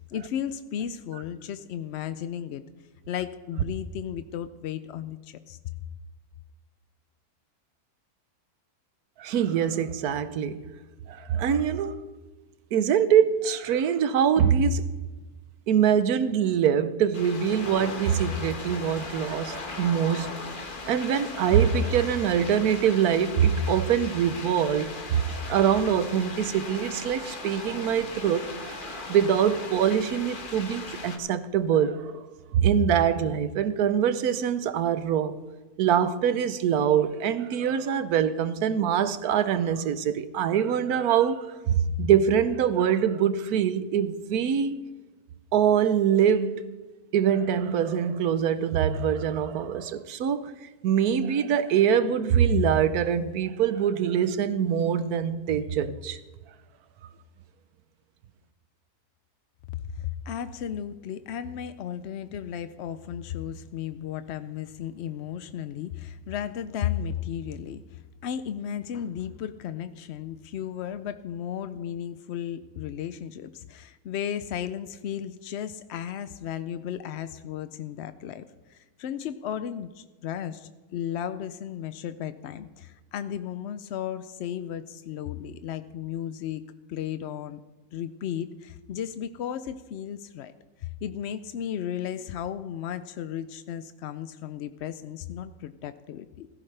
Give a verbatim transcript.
It feels peaceful just imagining it, like breathing without weight on the chest. Yes, exactly. And you know, isn't it strange how these imagined left reveal what we secretly want lost most? And when I picture an alternative life, it often revolves around authenticity. It's like speaking my truth without polishing it to be acceptable in that life. And conversations are raw, laughter is loud, and tears are welcomes, and masks are unnecessary. I wonder how different the world would feel if we all lived even ten percent closer to that version of ourselves. So maybe the air would feel lighter and people would listen more than they judge. Absolutely, and my alternative life often shows me what I'm missing emotionally rather than materially. I imagine deeper connection, fewer but more meaningful relationships, where silence feels just as valuable as words in that life. Friendship aren't rushed, love isn't measured by time, and the moments are savored slowly, like music played on repeat, just because it feels right. It makes me realize how much richness comes from the presence, not productivity.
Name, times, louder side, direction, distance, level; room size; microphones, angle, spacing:
voice 1, 0.1-2.6 3.1-5.6 59.8-86.6 86.9-87.6 87.9-90.5 90.8-96.5, left 9 dB, 70° left, 0.6 m, -34 dB
voice 2, 9.2-10.6 11.1-12.0 12.7-14.9 15.7-20.3 20.8-32.2 32.5-35.4 35.8-44.8 45.5-46.6 47.1-56.2, right 8 dB, 75° right, 1.2 m, -24 dB
sound 1, 17.1-31.2, left 3 dB, 35° left, 1.3 m, -38 dB
16.5 x 14.0 x 3.3 m
omnidirectional pair, 1.6 m